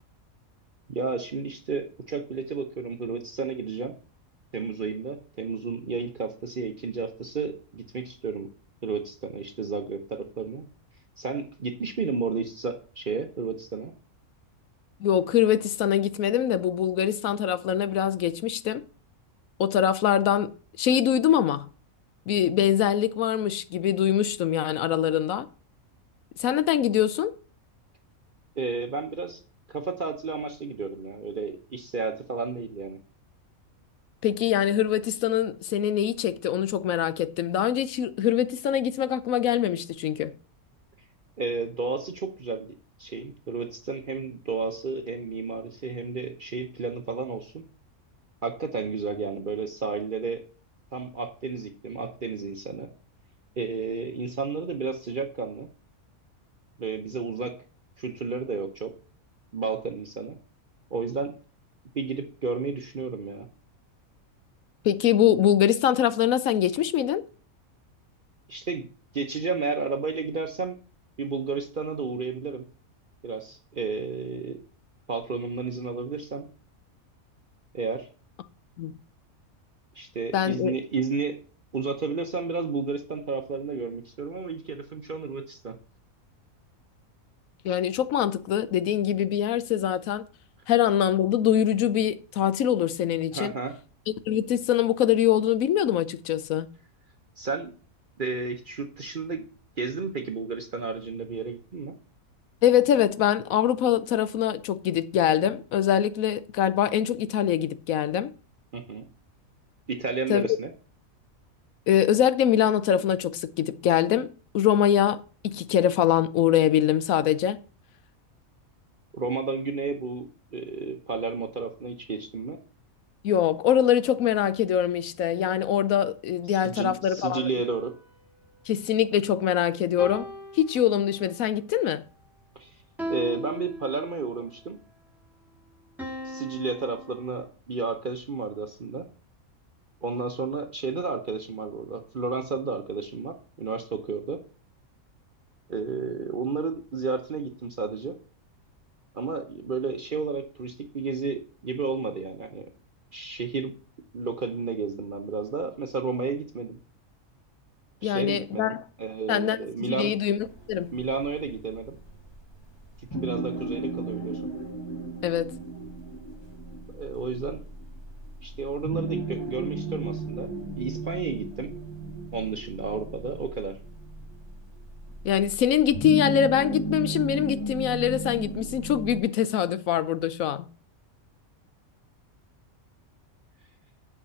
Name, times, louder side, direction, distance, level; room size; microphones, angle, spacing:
voice 1, 0.9-3.9 4.5-8.5 8.8-10.7 11.2-13.9 28.6-29.4 29.7-33.0 41.4-47.7 48.4-50.4 50.9-52.9 53.6-55.7 56.8-57.6 58.0-58.9 59.5-60.4 60.9-61.3 61.9-63.5 68.5-68.9 69.1-70.8 71.2-72.7 73.2-74.6 75.1-76.5 77.7-78.1 79.9-81.4 81.7-85.8 93.3-93.7 97.4-97.7 98.2-99.5 99.8-102.0 108.7-109.1 109.9-110.7 119.1-122.6 126.5-128.0 132.6-132.7 133.1-134.8 136.2-139.1 140.0-144.4 145.7-148.2 149.1-152.7 153.1-153.7 154.1-156.8 158.0-160.2 160.9-162.0 163.1-164.5 166.9-167.6 168.4-171.7 172.3-173.8, right 4 dB, 45° right, 0.8 m, -32 dB
voice 2, 15.0-18.9 19.6-21.7 22.3-25.5 26.4-27.4 34.2-40.3 64.8-67.2 78.8-79.0 80.3-80.7 87.6-90.3 90.7-93.5 94.1-96.7 102.6-108.3 110.3-110.5 111.9-114.3 114.5-117.6 123.2-127.5 128.7-132.0 158.0-158.8 159.3-160.9 165.2-165.6 175.2-180.7, left 10 dB, 75° left, 1.1 m, -24 dB
sound 1, 127.7-129.4 130.0-131.4 133.0-134.4 136.0-137.5, equal, ahead, 1.5 m, -39 dB
sound 2, 160.4-179.2, right 2 dB, 20° left, 1.9 m, -35 dB
8.0 x 5.0 x 6.8 m
omnidirectional pair, 1.5 m